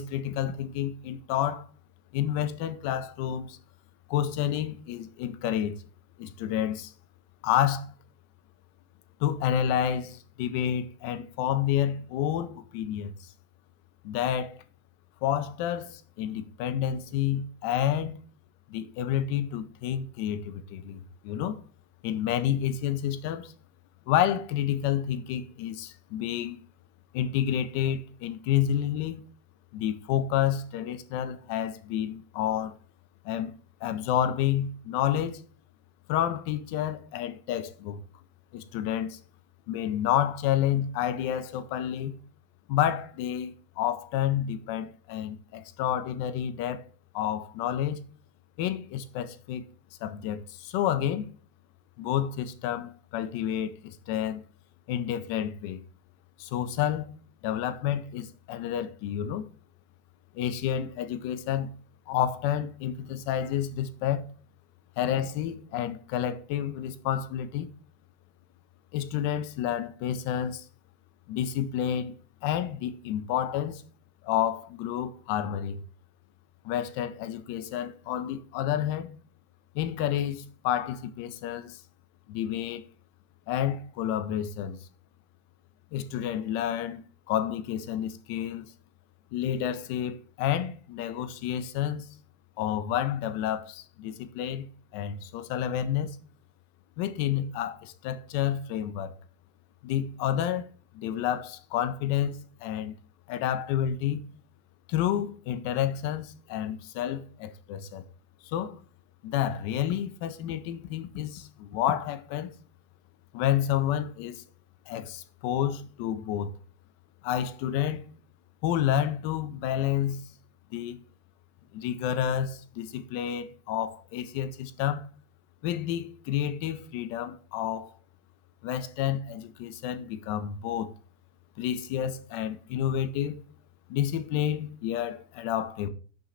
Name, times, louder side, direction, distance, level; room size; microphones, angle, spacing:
voice 1, 0.0-1.6 2.1-3.6 4.1-5.8 6.2-6.9 7.4-7.9 9.2-13.3 14.0-14.5 15.2-18.2 18.7-21.6 22.0-23.5 24.1-26.6 27.1-29.2 29.7-32.7 33.2-33.5 33.8-35.4 36.1-38.0 38.5-39.2 39.7-42.2 42.7-46.8 47.1-48.0 48.6-49.6 50.0-51.3 52.0-54.5 54.9-55.8 56.4-57.1 57.4-59.4 60.3-61.7 62.1-64.2 65.0-67.7 68.9-70.7 71.3-72.1 72.4-73.8 74.2-75.8 76.6-79.2 79.7-81.8 82.3-82.9 83.5-84.9 85.9-88.7 89.3-92.1 92.6-96.2 97.0-99.2 99.8-100.7 100.9-102.9 103.3-104.2 104.9-108.0 108.4-108.8 109.2-112.5 113.3-114.4 114.9-116.5 117.2-118.1 118.6-120.3 120.7-121.0 121.7-125.1 125.6-127.9 128.6-130.9 131.6-133.4 133.9-135.9, left 10 dB, 45° left, 1.3 m, -29 dB
11.5 x 6.9 x 4.3 m
supercardioid pair, 170°, 0 cm